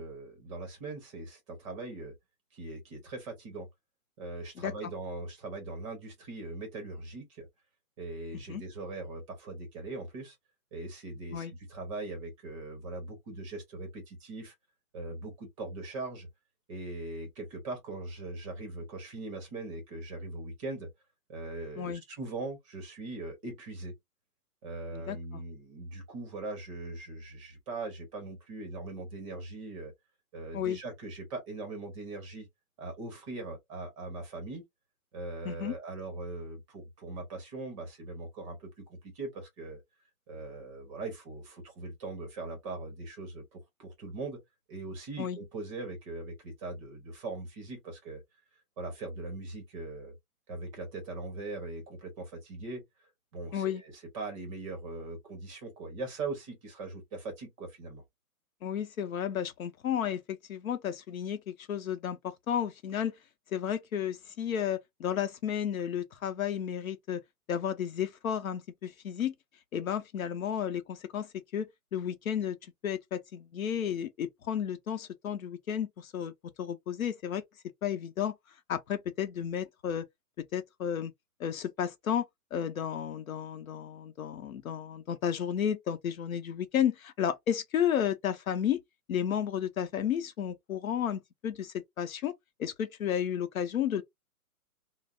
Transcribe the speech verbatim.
Heu, dans la semaine, c'est c'est un travail, heu, qui est qui est très fatigant. Heu, je travaille D'accord. dans je travaille dans l'industrie, heu, métallurgique et Mmh j'ai mh. des horaires, heu, parfois décalés en plus et c'est des c'est Oui. du travail avec, heu, voilà, beaucoup de gestes répétitifs, heu, beaucoup de ports de charge et quelque part quand je j'arrive quand je finis ma semaine et que j'arrive au week-end, heu, Oui. souvent je suis, heu, épuisé. D'accord. Hem, du coup, voilà, je je je j'ai pas j'ai pas non plus énormément d'énergie, heu heu, Oui. déjà que j'ai pas énormément d'énergie à offrir à à ma famille. Mmh mh. Heu, alors, heu, pour pour ma passion, bah, c'est même encore un peu plus compliqué parce que, heu, voilà, il faut faut trouver le temps de faire la part des choses pour pour tout le monde et aussi Oui. composer avec, heu, avec l'état de de forme physique parce que, voilà, faire de la musique, heu, avec la tête à l'envers et complètement fatigué, bon, c'est Oui. c'est pas les meilleures, heu, conditions, quoi. Il y a ça aussi qui se rajoute, la fatigue, quoi, finalement. Oui, c'est vrai, bah, je comprends, hein. Effectivement, tu as souligné quelque chose, d'important. Au final, c'est vrai que si, heu, dans la semaine, heu, le travail mérite, heu, d'avoir des efforts un petit peu physiques et ben, finalement, heu, les conséquences, c'est que le week-end, heu, tu peux être fatigué et et prendre le temps, ce temps du week-end pour se pour te reposer et c'est vrai que c'est pas évident après peut-être de mettre, heu, peut-être, hem, heu, ce passe-temps, heu, dans dans dans dans dans dans ta journée, dans tes journées du week-end. Alors, est-ce que, heu, ta famille, les membres de ta famille sont au courant un petit peu de cette passion? Est-ce que tu as eu l'occasion de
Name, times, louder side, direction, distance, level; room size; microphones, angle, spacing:
voice 1, 0.0-2.1 2.5-3.7 4.2-7.5 8.0-10.4 10.7-14.5 14.9-16.3 16.7-20.9 21.3-23.9 24.6-29.9 30.3-32.5 32.8-34.6 35.1-39.8 40.3-44.4 44.7-48.2 48.8-50.1 50.5-52.8 53.3-58.0, right 2 dB, 20° right, 0.8 m, -40 dB
voice 2, 24.9-25.4 30.5-30.8 35.4-35.7 45.2-45.4 53.5-53.8 58.6-63.1 63.5-67.2 67.5-69.3 69.7-72.6 72.8-76.3 76.6-77.4 77.8-78.4 78.7-80.1 80.4-81.1 81.4-82.2 82.5-88.8 89.1-92.3 92.6-94.0, left 9 dB, 65° left, 0.7 m, -32 dB
3.3 x 2.0 x 2.4 m
hypercardioid pair, 155°, 45 cm